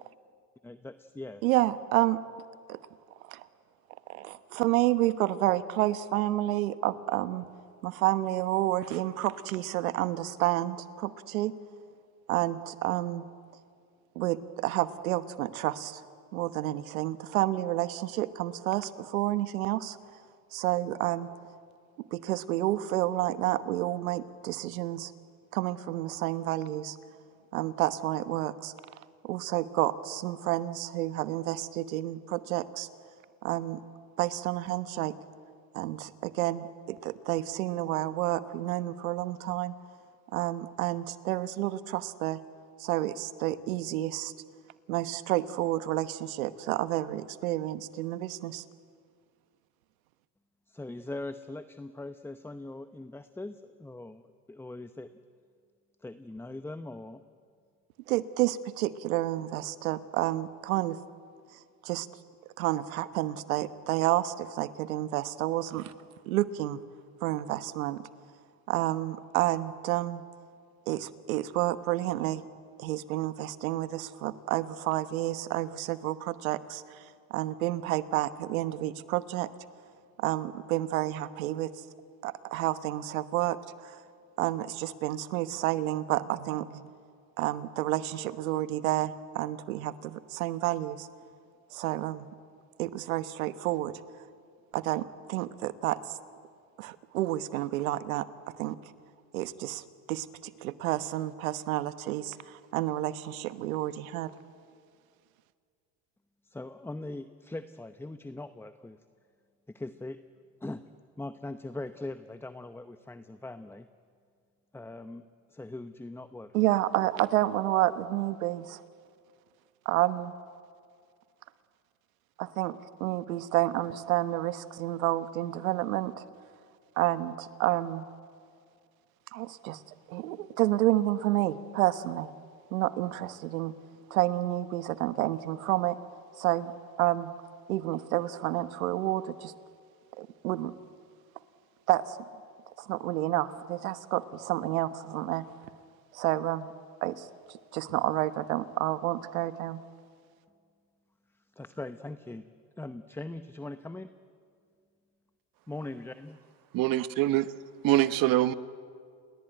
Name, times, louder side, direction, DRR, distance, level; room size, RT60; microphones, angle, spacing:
voice 1, 0.6-1.5 50.7-55.1 56.0-57.2 106.4-109.0 109.7-110.2 110.6-110.8 111.2-113.9 114.7-115.2 115.5-116.8 151.3-152.4 152.8-154.1 155.7-156.4, left 2 dB, 5° left, 11 dB, 0.8 m, -41 dB
voice 2, 1.4-2.2 2.7-2.8 3.3-3.5 4.1-7.4 7.8-11.6 12.3-13.2 14.1-16.0 16.3-20.0 20.5-21.3 22.1-25.1 25.5-27.0 27.5-28.7 29.2-32.9 33.4-33.8 34.2-35.1 35.7-39.7 40.3-42.4 42.8-44.3 44.9-48.6 58.1-61.0 61.8-62.1 62.6-65.9 66.3-66.8 67.2-68.0 68.7-70.2 70.9-72.4 72.8-77.0 77.3-79.5 80.2-81.7 82.2-84.0 84.4-86.9 87.4-91.1 91.7-92.3 92.8-94.0 94.7-96.0 96.8-98.3 98.6-98.8 99.3-104.3 116.5-118.8 119.8-120.4 122.4-126.2 127.0-128.1 129.3-129.8 130.1-132.3 132.7-133.7 134.1-136.0 136.4-136.7 137.0-137.3 137.7-139.5 140.2-140.7 141.9-142.2 142.8-145.4 146.1-146.7 147.0-149.8, right 15 dB, 90° right, 13 dB, 1.2 m, -30 dB
voice 3, 156.7-157.5 157.8-158.5, right 15 dB, 55° right, 14 dB, 1.2 m, -24 dB
30.0 x 22.0 x 9.1 m, 2.2 s
supercardioid pair, 95°, 40 cm